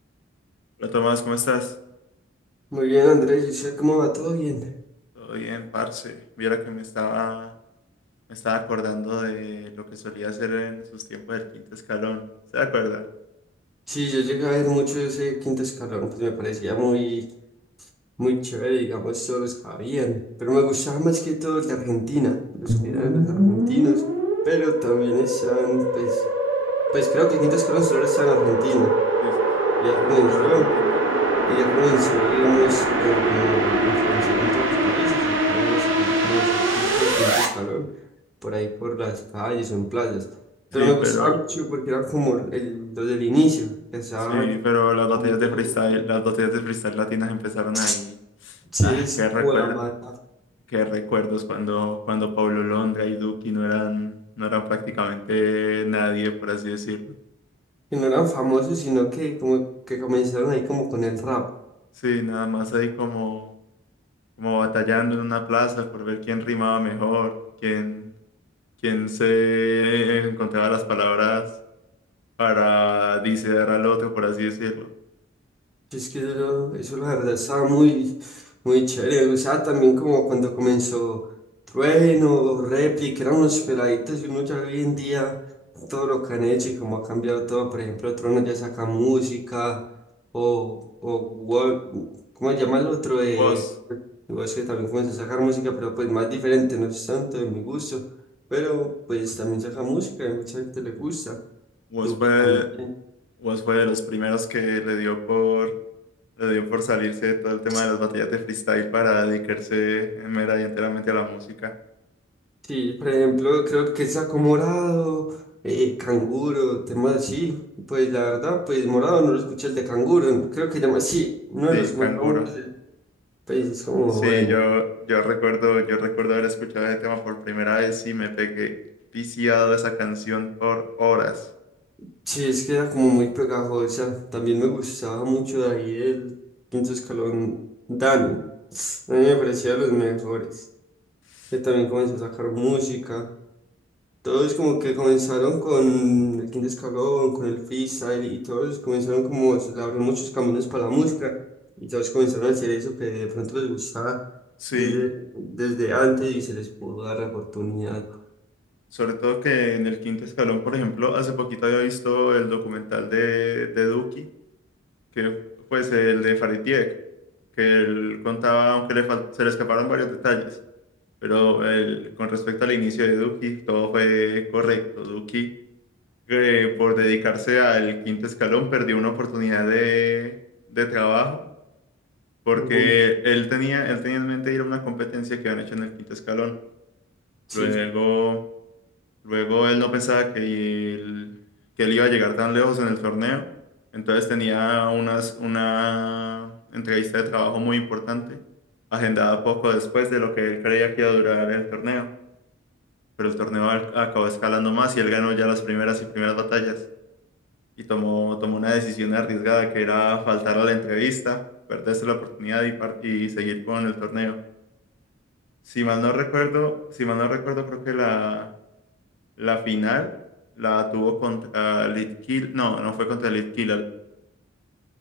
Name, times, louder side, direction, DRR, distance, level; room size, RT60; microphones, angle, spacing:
voice 1, 0.8-1.7 5.2-7.5 8.4-12.2 12.5-13.0 29.2-29.3 29.8-30.9 40.8-41.3 44.3-48.2 48.8-49.7 50.7-57.1 62.0-63.5 64.4-67.3 67.6-68.1 68.8-71.5 72.4-74.9 93.4-93.7 101.9-102.7 103.4-105.7 106.4-111.7 121.7-122.5 124.2-128.7 129.1-131.3 154.6-155.0 159.0-164.3 165.2-165.4 165.7-166.9 167.6-170.4 171.2-175.5 176.3-180.3 180.7-181.4 182.5-186.5 187.5-188.4 189.2-191.3 191.8-193.4 193.9-198.4 198.9-202.1 203.2-206.8 207.9-211.4 211.7-214.4 215.7-216.7 217.0-218.5 219.4-220.1 220.6-223.8, left 4 dB, 70° left, 9 dB, 0.5 m, -23 dB
voice 2, 2.7-4.7 13.9-17.2 18.2-24.0 24.5-26.2 26.9-28.9 29.8-30.7 31.5-37.9 38.4-40.2 40.7-44.5 45.2-46.0 47.7-48.0 48.7-50.1 57.9-61.5 75.9-81.2 81.7-85.4 85.8-89.8 90.3-92.1 92.4-93.6 94.3-98.0 98.5-101.4 102.0-102.9 107.7-107.8 112.7-115.4 115.6-117.6 117.9-122.7 123.5-124.6 132.3-136.3 136.7-137.5 137.9-138.4 138.7-140.6 141.5-143.3 144.2-151.3 151.8-154.2 154.7-155.1 155.3-158.0 182.6-182.8 187.5-187.7, equal, ahead, -1 dB, 0.6 m, -23 dB
sound 1, 22.7-37.5, right 1 dB, 80° right, 0.9 m, -21 dB
4.4 x 3.7 x 3.1 m, 0.86 s
head